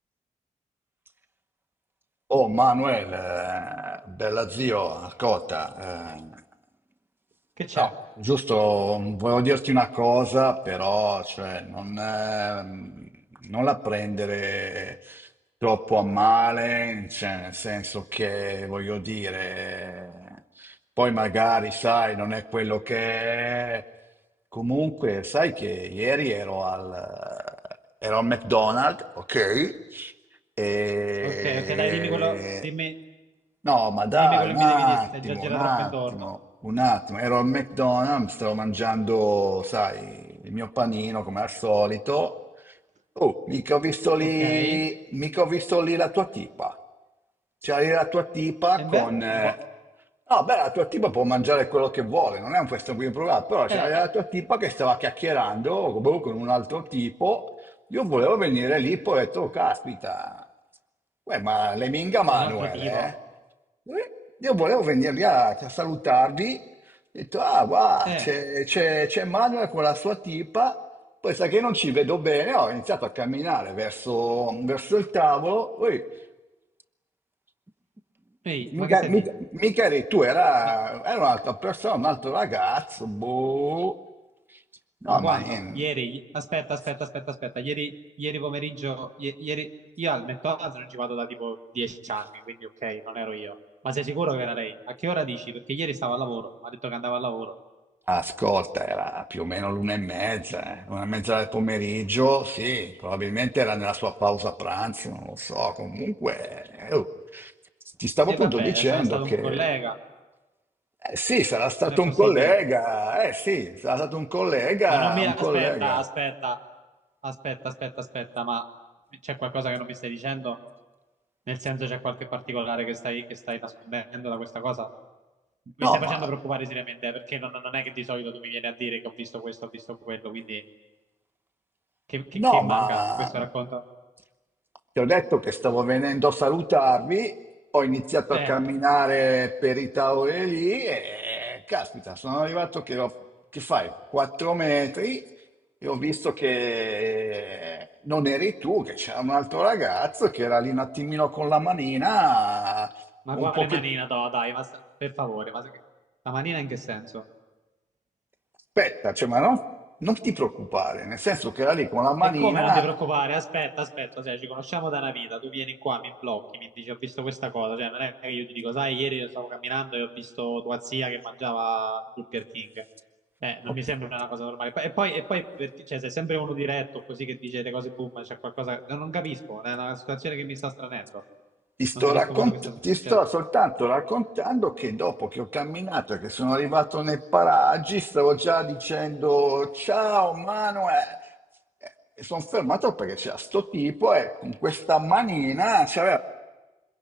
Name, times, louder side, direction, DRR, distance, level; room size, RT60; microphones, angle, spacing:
voice 1, 2.3-6.3 7.7-7.9 8.2-13.1 13.4-15.3 15.6-20.3 20.6-23.8 24.5-27.6 28.0-30.1 30.6-32.6 33.6-36.4 36.6-42.3 42.7-42.8 43.2-46.7 47.6-49.6 50.3-57.4 57.9-60.4 61.3-63.2 63.9-64.1 64.4-66.6 67.1-70.8 71.2-76.0 78.7-84.0 85.0-85.8 98.1-107.1 107.3-107.5 108.0-109.7 111.0-116.0 125.8-126.3 132.3-133.5 135.0-137.3 137.7-143.1 143.5-145.2 145.8-153.0 153.3-153.8 158.8-159.6 160.0-162.8 173.7-173.8 181.8-182.5 182.8-191.2 192.2-196.2, right 2 dB, 15° right, 9 dB, 1.1 m, -24 dB
voice 2, 7.6-7.9 31.2-33.0 34.1-36.3 44.2-44.8 48.8-49.5 53.7-53.9 62.3-63.1 68.1-68.3 78.4-79.2 85.1-87.9 88.2-89.7 90.0-93.6 93.8-97.5 100.4-100.6 108.3-110.0 111.9-112.5 114.9-116.6 117.2-118.7 119.2-120.6 121.5-124.9 125.8-130.6 132.1-133.8 138.3-138.5 153.3-154.7 155.0-155.7 156.3-157.2 162.4-172.0 172.3-172.8 173.4-181.2 182.0-182.6 183.1-183.2, right 4 dB, 65° right, 7 dB, 1.8 m, -30 dB
26.0 x 22.5 x 9.8 m, 1.1 s
wide cardioid pair, 75°, 13 cm